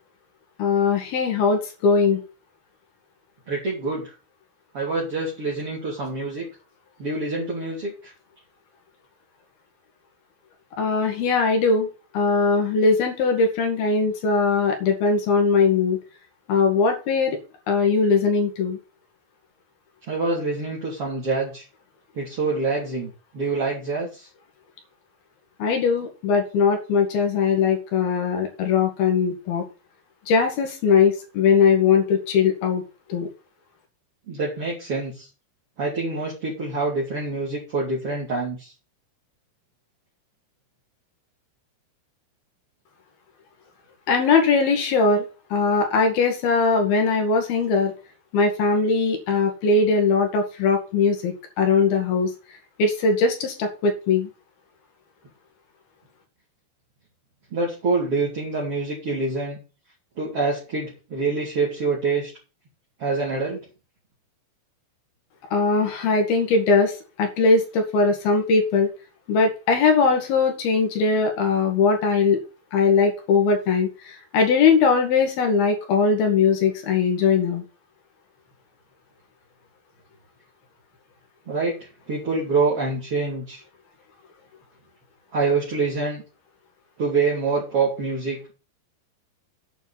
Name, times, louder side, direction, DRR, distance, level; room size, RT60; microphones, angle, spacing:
voice 1, 0.6-2.2 10.8-11.9 12.1-16.0 16.5-17.4 17.7-18.8 25.6-29.6 30.3-32.8 33.1-33.3 44.1-47.9 48.3-52.3 52.8-54.3 65.5-66.9 67.2-68.9 69.3-72.4 72.7-77.6, left 4 dB, 65° left, 4 dB, 3.9 m, -20 dB
voice 2, 3.5-4.1 4.7-6.5 7.0-8.1 20.1-21.6 22.2-24.3 34.3-35.3 35.8-38.7 57.5-59.6 60.2-62.3 63.0-63.6 81.5-83.6 85.3-86.2 87.0-88.5, right 3 dB, 35° right, -5 dB, 3.7 m, -26 dB
9.2 x 5.4 x 7.1 m, 0.32 s
omnidirectional pair, 4.8 m